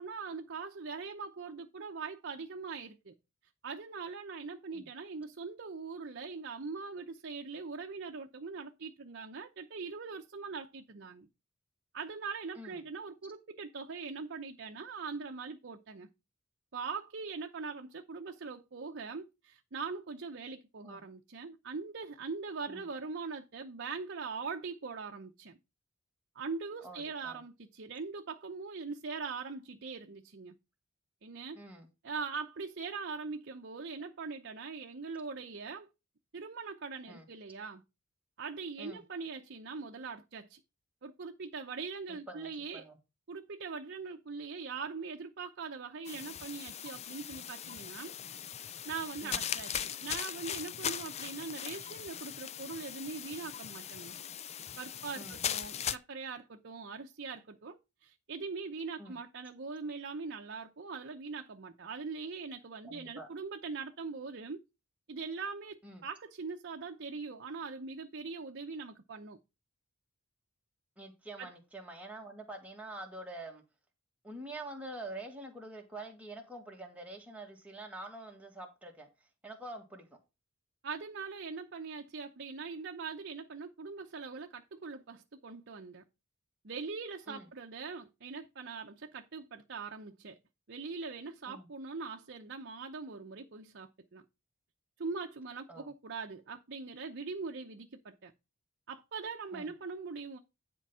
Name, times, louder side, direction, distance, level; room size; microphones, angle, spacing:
voice 1, 0.0-3.1 3.6-11.3 11.9-16.1 16.7-25.6 26.3-30.6 31.2-31.6 32.0-35.9 36.3-37.8 38.4-40.6 41.0-42.9 43.3-48.1 48.4-48.5 48.8-54.2 54.8-64.6 65.1-69.4 71.4-71.5 80.8-86.0 86.6-90.4 90.7-94.2 95.0-98.3 98.9-100.4, right 4 dB, 55° right, 0.8 m, -42 dB
voice 2, 26.8-27.4 31.5-31.9 37.1-37.3 38.8-39.0 42.1-43.0 49.2-49.5 55.2-55.4 59.0-59.2 62.8-63.3 65.8-66.0 71.0-73.6 74.2-79.1 79.4-80.1 87.3-87.5 91.5-91.7 95.7-95.9 99.5-99.7, right 2 dB, 5° right, 2.0 m, -46 dB
sound 1, 46.1-56.0, left 9 dB, 30° left, 0.4 m, -39 dB
10.0 x 4.6 x 5.5 m
head